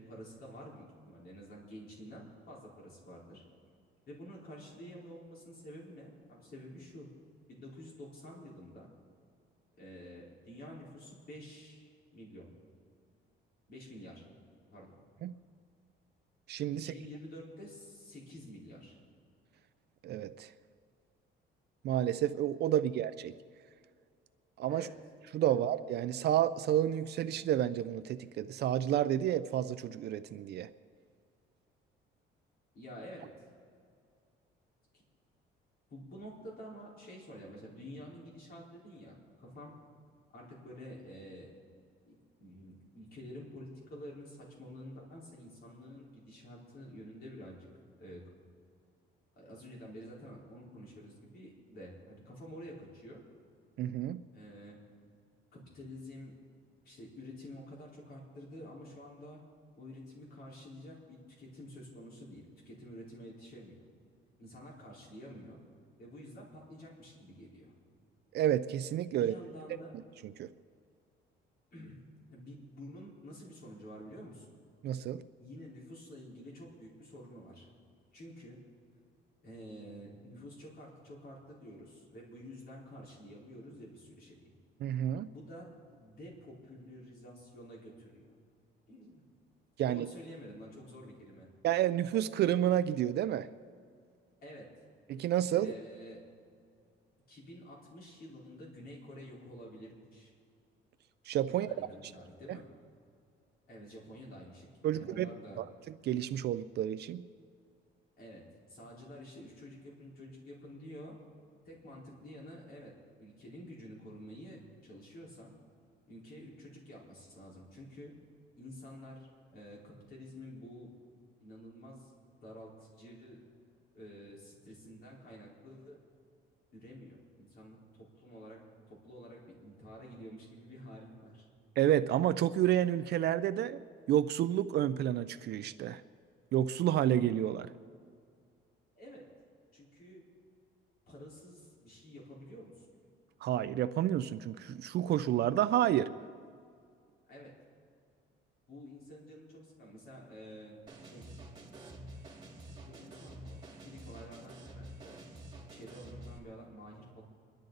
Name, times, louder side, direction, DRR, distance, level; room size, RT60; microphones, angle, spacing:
voice 1, 0.0-3.4 4.1-7.1 7.5-8.9 9.8-12.5 13.7-14.2 14.7-14.9 16.8-19.0 24.7-24.9 25.5-25.6 32.7-33.3 34.9-35.0 35.9-39.7 40.3-41.5 42.0-47.7 48.0-48.2 49.4-53.2 54.3-54.8 55.5-56.4 56.8-59.4 59.8-63.8 64.4-65.6 66.0-67.7 69.1-70.0 71.7-74.5 75.4-77.7 78.1-78.6 79.4-84.5 85.3-88.3 88.9-89.3 89.8-91.5 94.4-94.7 95.5-96.2 97.3-100.3 101.6-102.6 103.7-105.6 108.2-108.4 108.7-111.2 111.6-112.9 113.2-115.5 116.1-118.1 118.6-120.9 121.4-122.1 122.4-123.4 123.9-126.0 126.7-128.6 128.9-131.4 138.9-139.2 139.7-140.2 141.1-142.9 147.3-147.5 148.7-151.3 152.9-155.2 155.7-157.2, equal, 50° left, -4 dB, 4.2 m, -49 dB
voice 2, 16.5-16.9 20.0-20.5 21.8-23.3 24.6-24.9 25.3-30.7 53.8-54.2 68.3-69.3 70.4-70.5 74.8-75.2 84.8-85.3 89.8-90.1 91.6-93.5 95.1-95.7 101.3-101.7 102.5-102.6 104.8-105.3 105.6-105.7 106.1-107.2 131.8-133.8 134.1-136.0 136.5-137.7 143.4-146.1, right 11 dB, 55° right, 12 dB, 0.4 m, -30 dB
sound 1, 150.9-156.4, right 1 dB, 20° right, 2.1 m, -49 dB
29.0 x 11.5 x 3.9 m, 2.2 s
cardioid pair, 145°, 20 cm